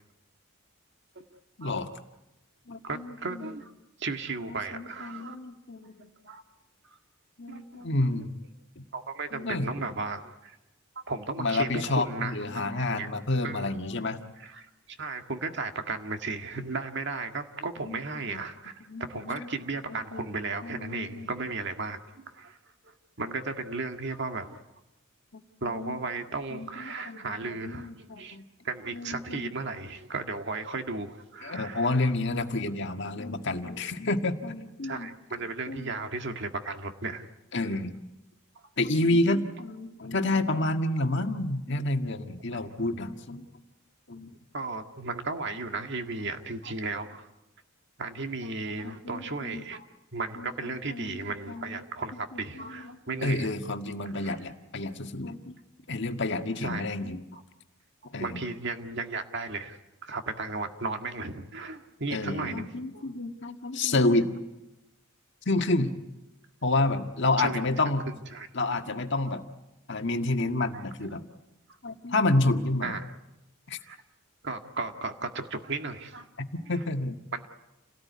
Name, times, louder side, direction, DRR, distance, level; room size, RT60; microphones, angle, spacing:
voice 1, 1.6-1.9 2.7-3.5 4.4-6.1 7.4-8.3 9.3-9.7 11.4-14.2 17.8-18.0 18.3-18.4 18.9-19.5 20.1-20.2 20.6-21.3 25.3-26.0 26.5-28.4 28.9-29.5 31.4-35.1 35.7-35.9 37.5-38.0 38.8-43.5 44.1-44.3 48.8-49.6 50.4-51.8 52.3-52.4 52.9-55.6 55.9-57.2 58.1-58.4 62.1-64.3 65.5-65.9 66.6-68.0 68.5-69.4 69.9-71.2 71.8-73.0 73.7-73.8 76.4-77.2, left 2 dB, 55° left, 6 dB, 1.7 m, -29 dB
voice 2, 2.8-3.7 4.0-5.4 6.2-6.4 7.5-7.9 8.1-8.2 8.9-10.6 11.1-12.4 13.0-13.1 13.4-13.7 14.4-14.7 15.0-22.6 22.8-24.6 25.6-28.4 28.6-32.0 33.8-33.9 34.8-37.3 44.5-47.3 48.0-49.9 50.1-53.5 54.1-54.4 56.6-56.8 58.2-62.7 62.9-63.0 67.4-67.6 68.3-68.5 70.7-70.9 72.8-73.0 73.8-74.0 74.4-76.3 76.7-76.8 77.3-77.5, right 3 dB, 55° right, 6 dB, 1.9 m, -35 dB
29.0 x 18.5 x 9.5 m, 0.99 s
head